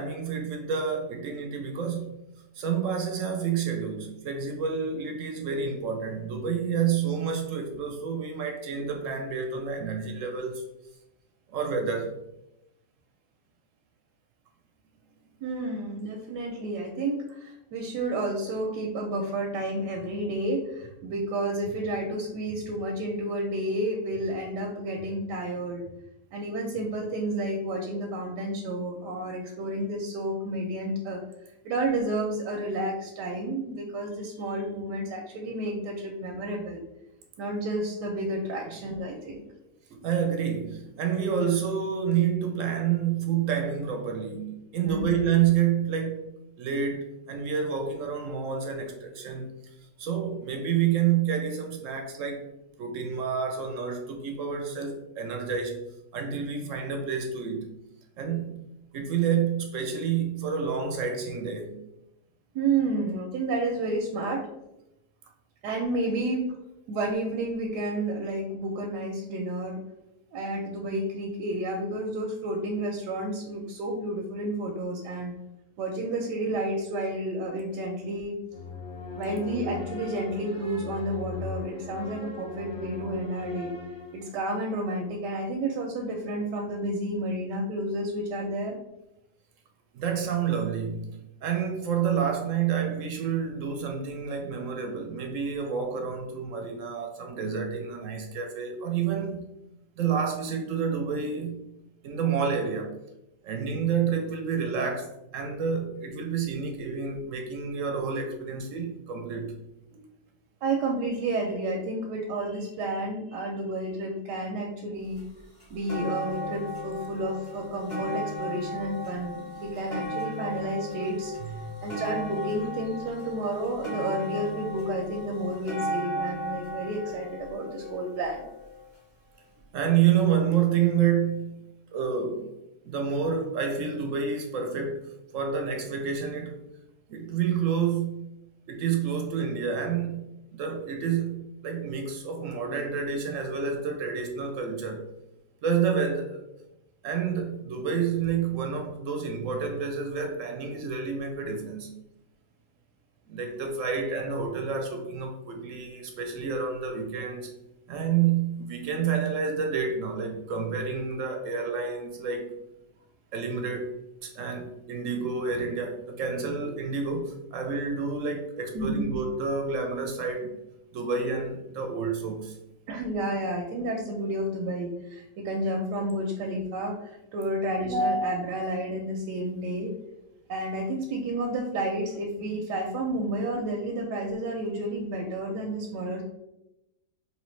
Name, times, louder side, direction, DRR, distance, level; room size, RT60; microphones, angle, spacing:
voice 1, 0.0-2.2 2.5-10.6 11.5-12.2 40.0-46.3 46.6-49.5 50.0-52.4 52.8-55.8 56.1-57.7 58.2-58.6 58.9-61.8 89.9-99.4 100.0-101.6 102.0-103.0 103.4-109.6 109.9-110.0 121.6-121.8 129.7-131.6 131.9-132.5 132.8-136.6 137.1-138.3 138.7-140.2 140.5-145.1 145.6-146.5 147.0-152.0 153.3-157.5 157.9-162.5 163.3-170.5 170.9-172.6, right 7 dB, 65° right, 4 dB, 0.8 m, -29 dB
voice 2, 15.4-25.9 26.3-31.2 31.6-36.8 37.4-39.4 44.8-45.1 62.5-64.5 65.6-66.5 66.9-69.8 70.3-75.3 75.8-78.4 79.1-83.7 84.1-88.8 110.6-115.2 115.7-128.4 168.7-169.2 172.9-179.9 180.5-186.2, right 1 dB, 90° right, 0 dB, 1.2 m, -31 dB
sound 1, 78.5-84.6, left 5 dB, 5° left, 0.4 m, -39 dB
sound 2, 115.2-115.3 115.6-128.8 129.6-129.7, equal, 30° left, 1.3 m, -36 dB
4.1 x 3.1 x 3.1 m, 0.88 s
omnidirectional pair, 1.8 m